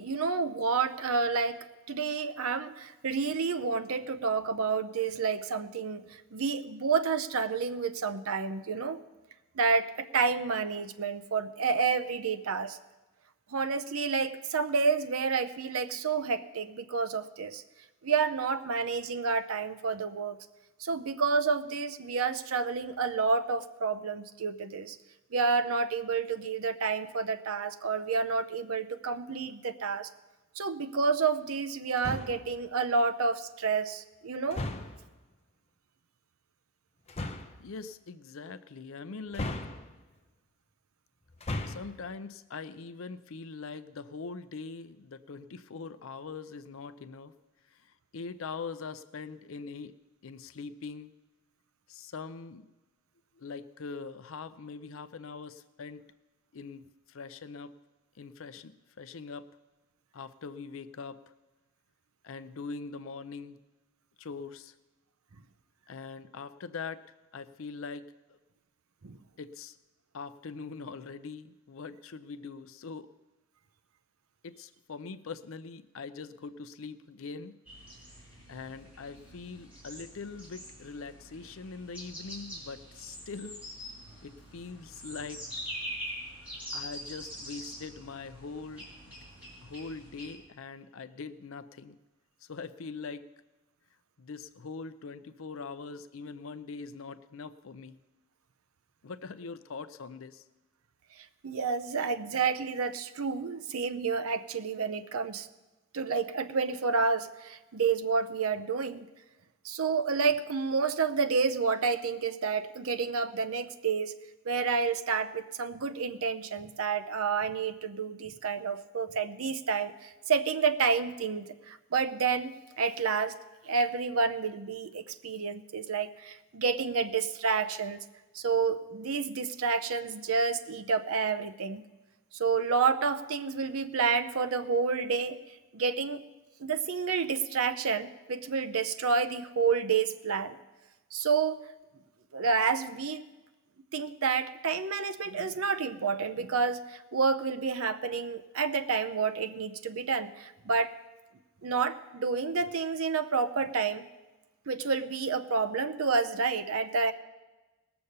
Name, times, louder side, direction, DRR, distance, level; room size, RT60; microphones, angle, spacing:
voice 1, 0.0-1.6 1.9-9.0 9.6-12.8 13.5-17.6 18.0-20.4 20.8-25.0 25.3-30.1 30.6-34.6 69.0-69.2 101.4-105.5 105.9-109.1 109.6-114.1 114.5-123.4 123.6-128.0 128.3-131.8 132.4-135.4 135.7-136.2 136.6-140.6 141.1-141.6 142.3-143.2 143.9-150.9 151.6-154.1 154.7-157.1, right 5 dB, 75° right, 10 dB, 0.7 m, -29 dB
sound 1, 32.0-32.5 34.5-35.1 37.1-37.6 39.3-40.1 41.3-42.0, left 2 dB, 30° left, 0.7 m, -36 dB
voice 2, 37.6-39.5 41.6-47.3 47.7-47.9 48.1-51.1 51.9-52.7 53.4-56.0 56.5-57.7 58.2-59.5 60.1-61.2 62.2-63.6 64.2-64.7 65.9-67.0 67.3-68.4 69.4-69.8 70.1-73.1 74.4-77.5 78.5-83.6 84.2-85.4 86.7-89.2 89.6-92.0 92.4-93.3 94.2-98.0 99.0-100.4, left 4 dB, 65° left, 13 dB, 0.5 m, -42 dB
sound 2, 77.7-90.4, equal, 5° right, 4.7 m, -44 dB
19.0 x 6.9 x 6.6 m, 1.1 s
head